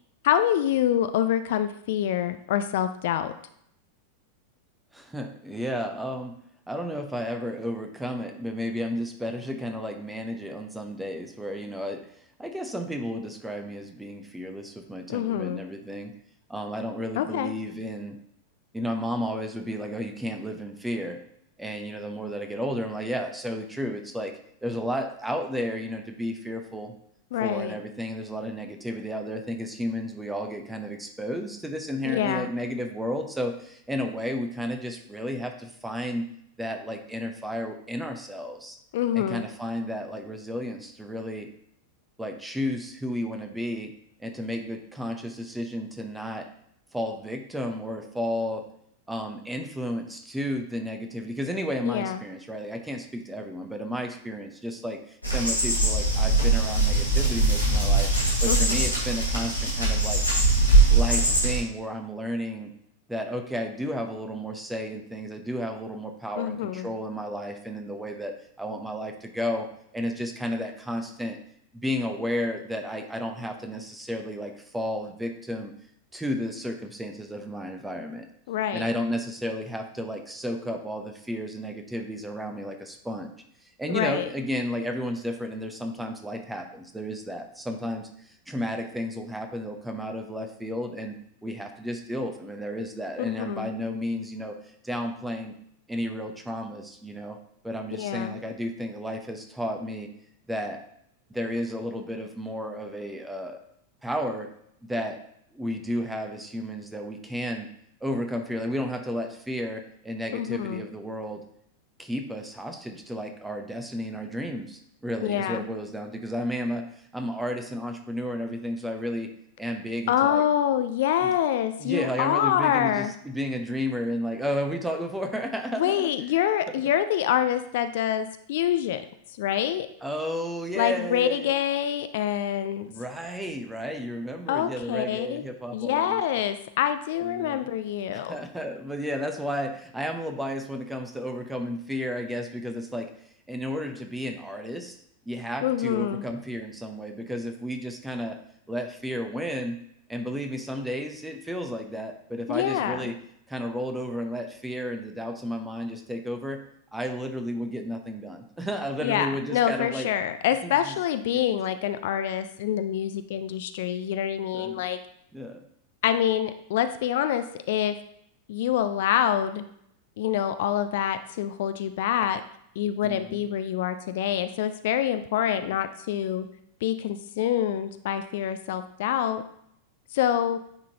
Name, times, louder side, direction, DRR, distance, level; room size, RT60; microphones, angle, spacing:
voice 1, 0.2-3.3 15.1-15.6 17.2-17.5 27.3-27.8 32.0-32.5 38.9-39.5 51.8-52.2 58.5-58.9 66.4-66.9 78.5-78.9 83.9-84.3 93.2-93.7 97.9-98.4 110.3-110.8 115.2-115.7 120.1-123.1 125.7-129.0 129.4-129.9 130.8-132.9 134.5-135.4 135.7-138.3 145.6-146.2 152.5-153.1 159.0-165.0 166.0-168.0 168.5-169.6 170.2-172.4 172.8-176.5 176.8-179.4 180.1-180.6, left 10 dB, 55° left, 10 dB, 0.4 m, -26 dB
voice 2, 4.9-6.4 6.7-12.1 12.4-16.1 16.5-18.2 18.7-21.2 21.6-24.3 24.6-26.9 27.4-36.3 36.6-38.8 39.1-41.5 42.2-43.9 44.2-46.5 46.9-48.6 49.1-58.1 58.4-60.2 60.9-62.7 63.1-69.7 69.9-71.4 71.7-75.7 76.1-78.3 78.7-83.3 83.8-91.2 91.4-94.6 94.8-95.5 95.9-97.4 97.6-100.1 100.5-100.8 101.3-103.6 104.0-104.5 104.9-105.2 105.5-107.7 108.0-111.4 112.0-119.3 119.6-120.4 121.2-121.3 121.8-126.1 130.0-131.5 132.9-136.2 137.2-137.7 138.1-143.1 143.5-145.0 145.3-148.4 148.7-149.8 150.1-153.2 153.5-156.6 156.9-160.1 160.6-160.9 161.3-161.4 164.5-164.8 165.3-165.6 173.0-173.4 175.6-175.8, equal, 5° right, 4 dB, 0.7 m, -32 dB
sound 1, 55.2-61.6, right 2 dB, 90° right, 2.3 m, -21 dB
9.6 x 3.8 x 2.8 m, 0.71 s
figure-of-eight pair, 90°, 0 cm